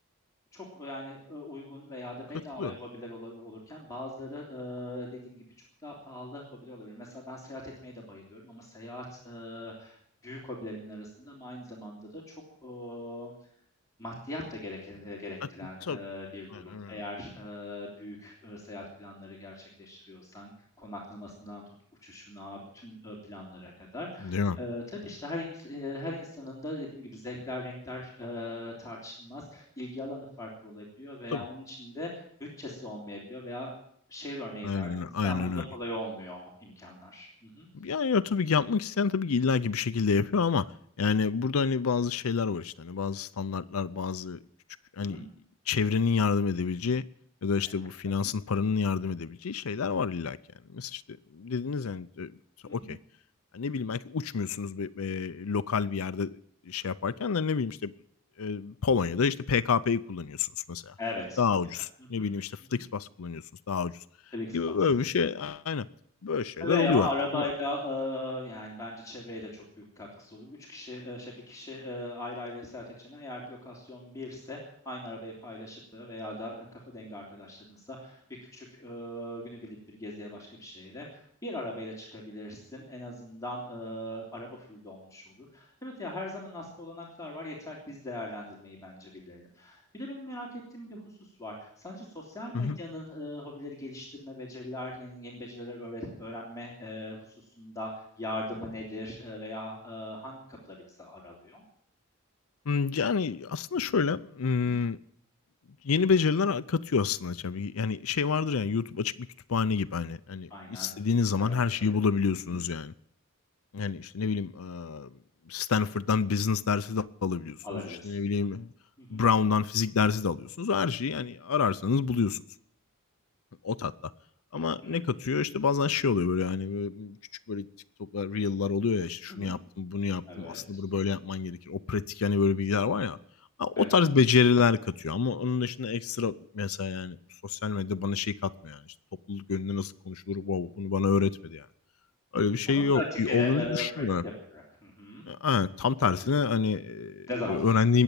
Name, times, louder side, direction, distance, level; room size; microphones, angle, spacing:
voice 1, 0.5-5.4 5.8-10.0 10.2-12.3 12.6-13.3 14.0-20.5 20.8-21.6 22.0-32.2 32.6-33.7 34.1-34.9 35.2-37.7 45.0-45.2 48.1-48.2 52.7-52.9 61.0-61.5 62.2-62.3 62.7-62.8 64.3-64.8 66.6-78.2 78.5-90.5 90.7-91.1 91.4-97.2 97.6-101.6 110.5-110.9 111.4-111.9 112.4-112.6 117.6-118.2 119.0-119.2 124.8-125.0 129.3-129.5 130.3-130.8 133.7-134.0 142.7-145.3 147.3-147.7, left 1 dB, 15° left, 3.3 m, -39 dB
voice 2, 16.5-17.0 24.2-24.6 31.3-31.4 34.6-35.6 37.7-40.7 41.0-44.4 45.0-45.2 45.7-47.0 47.4-50.4 50.7-51.0 51.3-52.3 52.7-53.0 53.5-56.3 56.7-57.9 58.4-60.9 61.4-63.9 64.5-65.9 66.2-67.1 67.3-67.5 92.5-92.8 102.7-105.0 105.8-112.9 113.7-115.1 115.5-118.7 119.1-122.4 123.6-123.9 124.5-127.2 127.5-127.7 128.1-133.2 133.6-137.2 137.4-138.8 139.3-141.7 142.3-144.2 145.3-148.0, left 5 dB, 80° left, 0.5 m, -28 dB
20.5 x 8.1 x 8.8 m
head